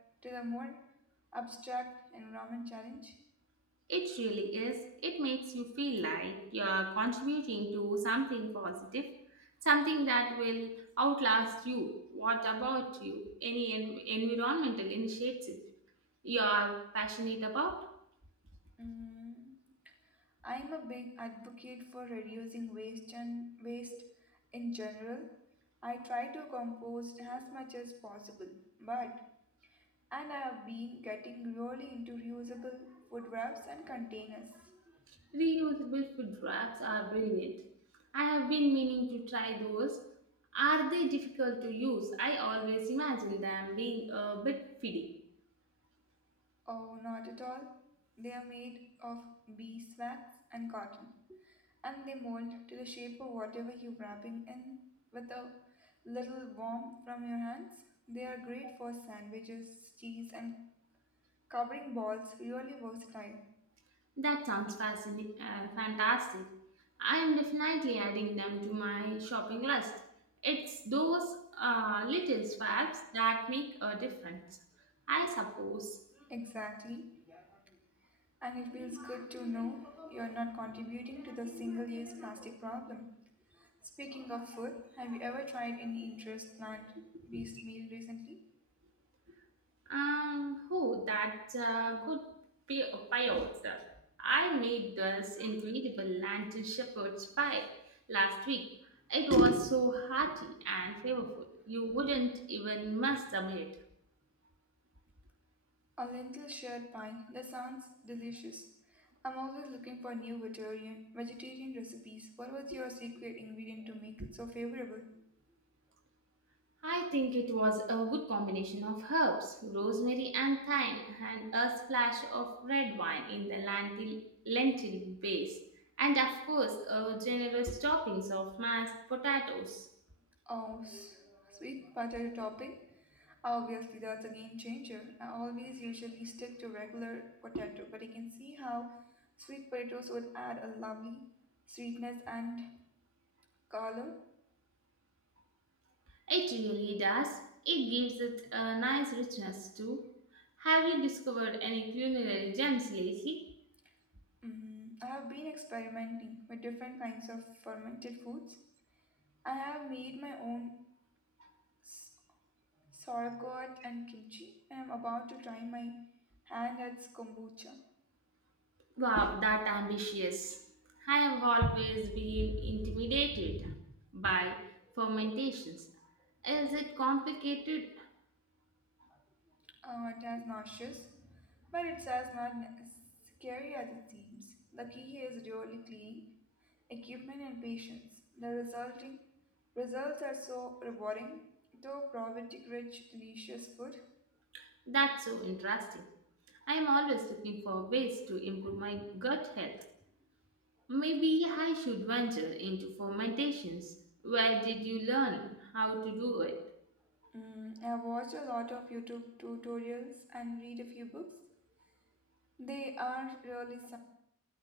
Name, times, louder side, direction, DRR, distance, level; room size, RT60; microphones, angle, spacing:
voice 1, 0.2-0.8 1.3-3.1 18.8-19.6 20.4-23.9 24.5-25.3 25.8-28.5 28.8-29.1 30.1-34.8 46.7-47.7 48.2-50.2 50.5-51.6 51.8-54.8 55.1-55.5 55.8-57.8 58.1-60.5 61.5-63.4 72.7-72.9 76.1-77.6 78.4-83.1 83.5-83.7 84.0-86.9 87.2-88.4 95.4-95.6 106.0-115.1 130.5-138.8 139.4-141.2 141.7-142.7 143.7-144.1 154.4-158.6 159.4-160.7 161.8-162.1 162.8-165.9 166.5-167.8 179.1-179.2 179.8-181.4 181.7-182.9 183.3-186.2 186.9-188.0 188.3-189.2 189.8-191.4 191.8-194.0 198.7-198.8 207.3-211.3 212.6-214.0, left 1 dB, 5° right, 3 dB, 4.3 m, -43 dB
voice 2, 3.9-9.1 9.6-15.6 16.2-17.9 35.3-37.5 38.1-40.0 40.5-45.1 64.2-66.5 67.0-69.9 70.4-74.4 75.1-76.0 87.3-87.4 89.9-92.2 92.7-93.8 94.2-97.7 98.1-98.7 99.1-103.7 116.8-124.2 124.4-125.6 126.0-129.9 137.5-137.6 146.3-147.4 147.6-150.0 150.6-153.4 169.0-170.6 171.0-173.8 174.1-174.6 175.0-175.8 176.4-178.0 194.5-196.0 196.7-199.7 200.9-203.9 204.2-206.6, right 2 dB, 60° right, 5 dB, 2.8 m, -33 dB
29.5 x 14.5 x 6.9 m, 0.72 s
head